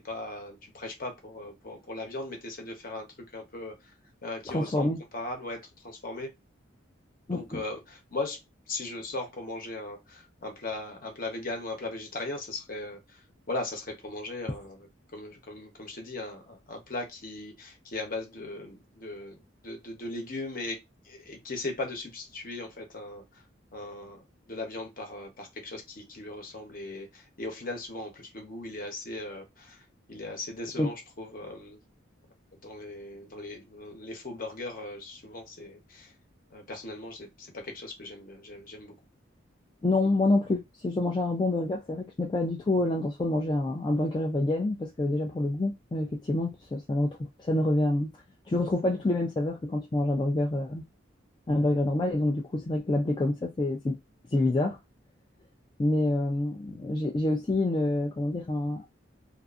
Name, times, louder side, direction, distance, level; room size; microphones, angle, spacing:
voice 1, 0.0-3.1 3.3-3.9 4.2-6.3 7.3-8.4 8.7-20.8 21.0-23.4 23.7-24.2 24.5-31.8 32.6-36.1 36.5-38.9, left 2 dB, 45° left, 0.9 m, -38 dB
voice 2, 4.5-5.0 7.3-7.6 30.8-30.9 39.8-48.1 48.5-50.8 51.5-54.0 54.3-54.8 55.8-58.8, left 2 dB, 25° left, 0.3 m, -27 dB
2.5 x 2.4 x 2.4 m
head